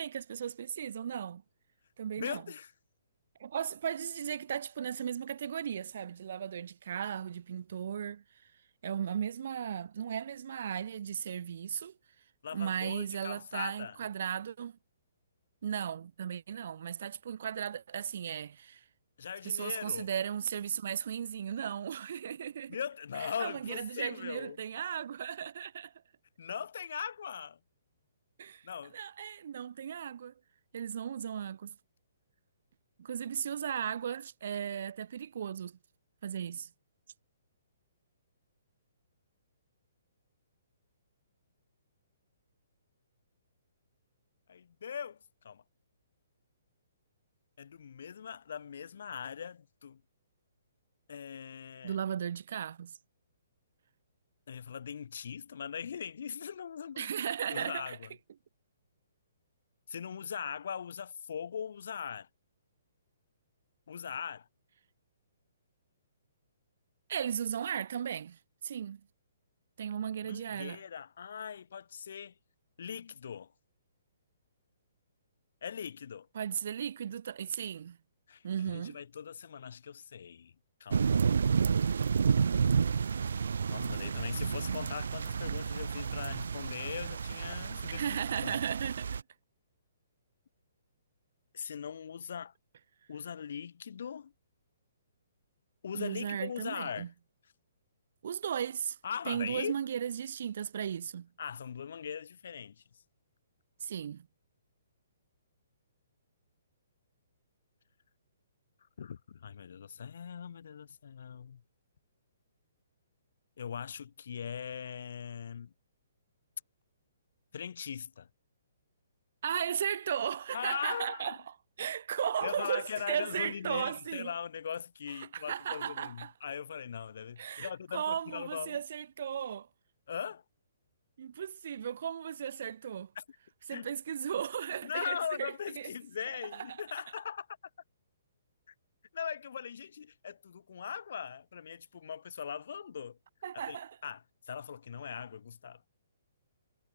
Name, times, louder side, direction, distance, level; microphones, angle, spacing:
voice 1, 0.0-1.4 2.0-2.4 3.4-8.2 8.8-11.9 12.5-14.8 15.6-18.8 19.4-22.8 23.2-25.9 28.4-28.6 28.9-30.3 30.7-31.7 33.0-35.8 36.2-36.7 51.8-52.9 57.0-58.0 67.1-69.0 69.8-70.8 76.3-78.0 78.4-79.0 88.0-89.2 95.9-97.1 98.2-99.0 99.3-101.3 103.8-104.3 119.4-124.3 125.2-126.3 127.4-129.7 131.2-133.1 133.7-135.9 136.5-136.7 143.4-144.0, right 8 dB, 60° right, 0.7 m, -36 dB
voice 2, 2.1-2.7 12.4-14.0 19.2-20.1 22.7-24.6 26.4-27.6 28.6-29.0 44.5-45.2 45.4-45.6 47.6-50.0 51.1-52.0 54.5-57.1 57.5-58.1 59.9-62.3 63.9-64.5 70.2-72.3 72.8-73.5 75.6-76.3 78.3-80.5 80.8-81.2 83.7-88.6 91.5-92.5 93.1-94.3 95.8-97.1 99.0-99.7 101.4-102.8 109.0-111.6 113.6-115.7 117.5-118.3 120.5-121.4 122.4-128.8 130.1-130.4 133.2-133.3 133.7-133.9 134.8-137.5 139.1-143.2 143.7-143.8 144.0-145.9, left 7 dB, 65° left, 2.1 m, -40 dB
sound 1, 80.9-89.2, right 6 dB, 80° right, 1.2 m, -30 dB
hypercardioid pair, 160°, 0 cm